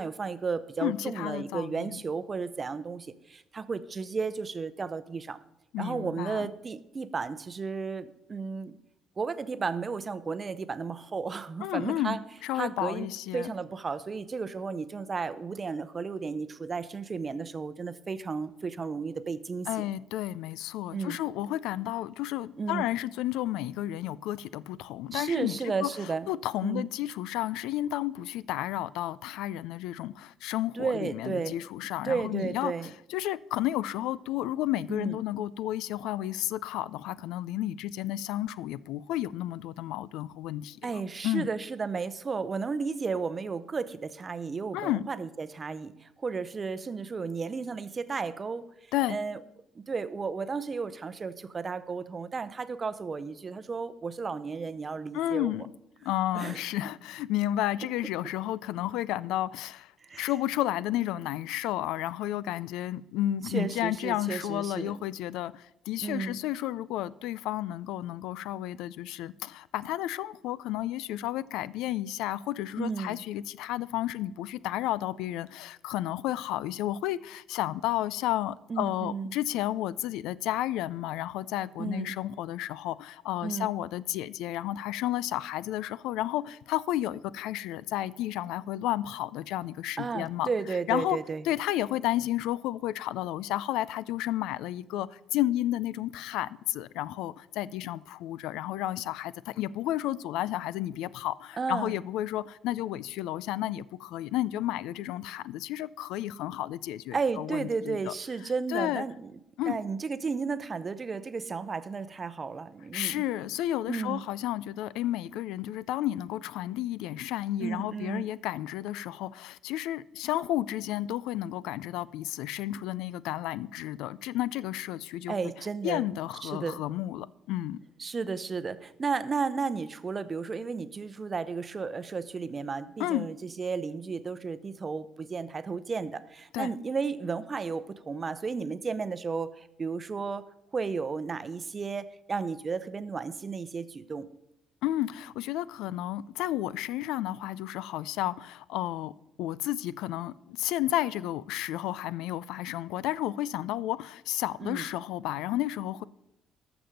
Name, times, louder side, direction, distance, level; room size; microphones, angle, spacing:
voice 1, 0.0-5.4 5.8-8.8 9.2-12.2 12.5-19.8 20.9-21.2 22.6-22.9 25.1-26.3 26.6-26.9 30.7-31.6 32.0-32.9 34.9-35.2 40.8-48.7 49.1-49.4 49.7-55.6 56.3-56.6 60.0-60.3 63.4-65.0 66.0-66.4 72.8-73.2 78.7-79.4 81.8-82.2 83.4-83.7 90.0-91.4 101.6-101.9 107.1-109.3 109.7-113.2 113.9-114.2 117.6-118.3 125.3-126.0 126.4-126.8 128.0-144.3 154.6-154.9, right 5 dB, 35° right, 0.6 m, -33 dB
voice 2, 0.8-2.0 5.7-6.5 11.6-12.2 12.4-13.5 19.7-25.9 26.3-32.7 33.1-41.5 44.7-45.1 48.9-49.2 55.1-55.6 56.0-59.9 60.2-90.5 90.9-91.2 91.4-108.1 108.7-109.0 109.6-109.8 112.9-125.4 125.8-127.8 133.0-133.3 136.5-136.7 144.8-149.1 149.4-156.0, left 14 dB, 85° left, 0.3 m, -32 dB
13.5 x 6.0 x 5.2 m
cardioid pair, 100°, 0 cm